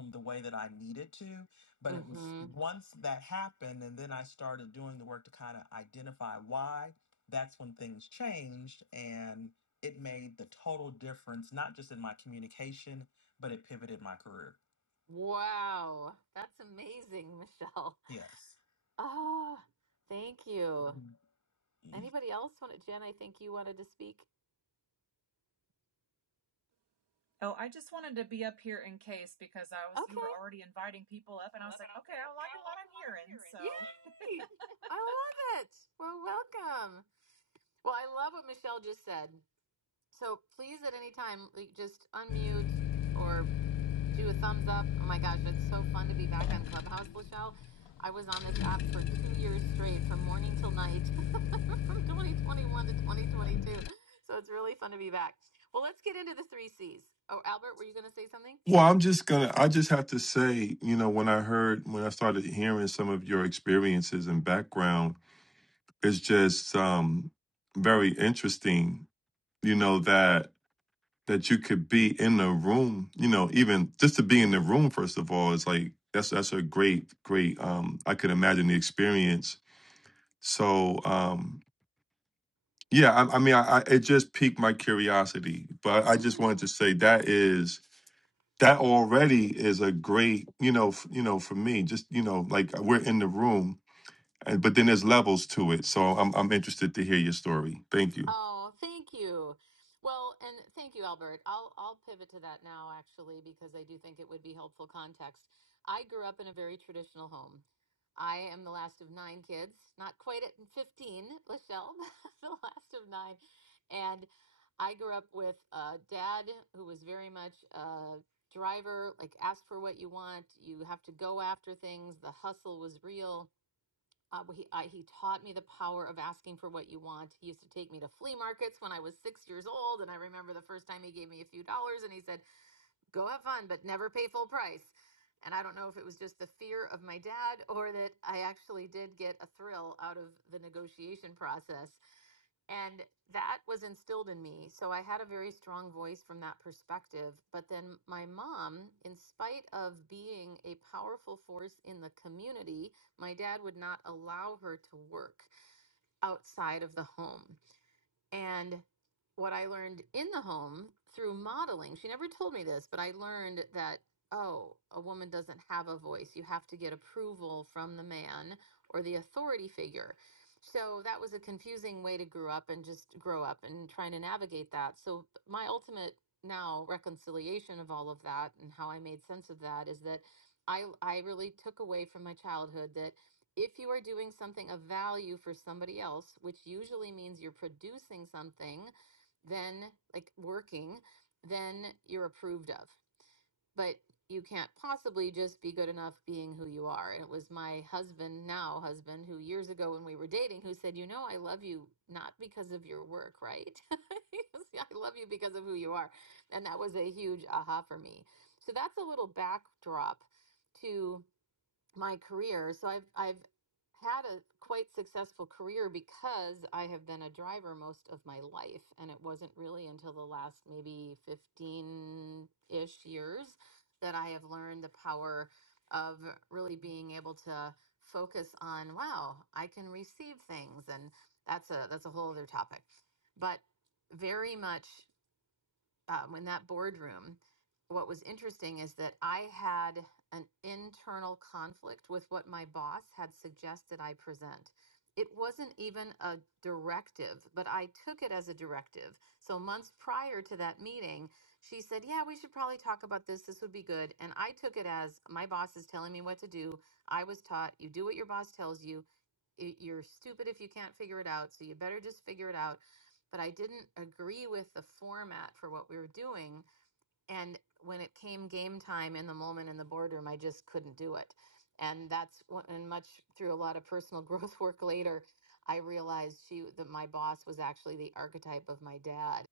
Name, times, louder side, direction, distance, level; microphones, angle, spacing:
voice 1, 0.0-6.9 7.3-9.5 9.8-13.1 13.4-14.6 18.1-18.5 20.9-21.1 21.8-22.1, left 4 dB, 45° left, 7.5 m, -42 dB
voice 2, 1.9-2.5 15.1-18.2 19.0-19.7 20.1-21.0 21.9-24.2 29.9-30.4 31.6-32.0 32.4-34.5 34.9-37.0 37.8-39.4 40.1-42.8 43.1-43.5 44.1-55.3 55.7-58.6 86.1-86.7 98.3-105.3 105.9-107.6 108.2-114.3 114.8-118.2 118.5-123.5 124.3-132.9 133.1-135.1 135.4-142.4 142.7-155.8 156.2-157.8 158.3-158.8 159.4-164.0 164.3-176.1 176.4-183.3 183.6-192.9 193.2-193.3 193.8-194.0 194.3-210.2 210.7-211.2 211.9-213.5 214.0-227.7 228.1-233.0 233.4-233.6 234.1-235.0 236.1-237.4 237.9-244.9 245.2-256.8 257.1-259.0 259.6-266.6 267.3-279.5, right 4 dB, 45° right, 4.8 m, -40 dB
voice 3, 27.4-33.9 34.2-35.1, right 8 dB, 70° right, 2.5 m, -44 dB
sound 1, 42.3-53.9, left 11 dB, 90° left, 1.5 m, -33 dB
voice 4, 58.7-65.1 66.0-67.3 67.7-69.0 69.6-70.5 71.3-79.6 80.4-81.6 82.9-87.8 88.6-93.7 94.5-98.3, right 1 dB, ahead, 1.0 m, -26 dB
cardioid pair, 60°, 41 cm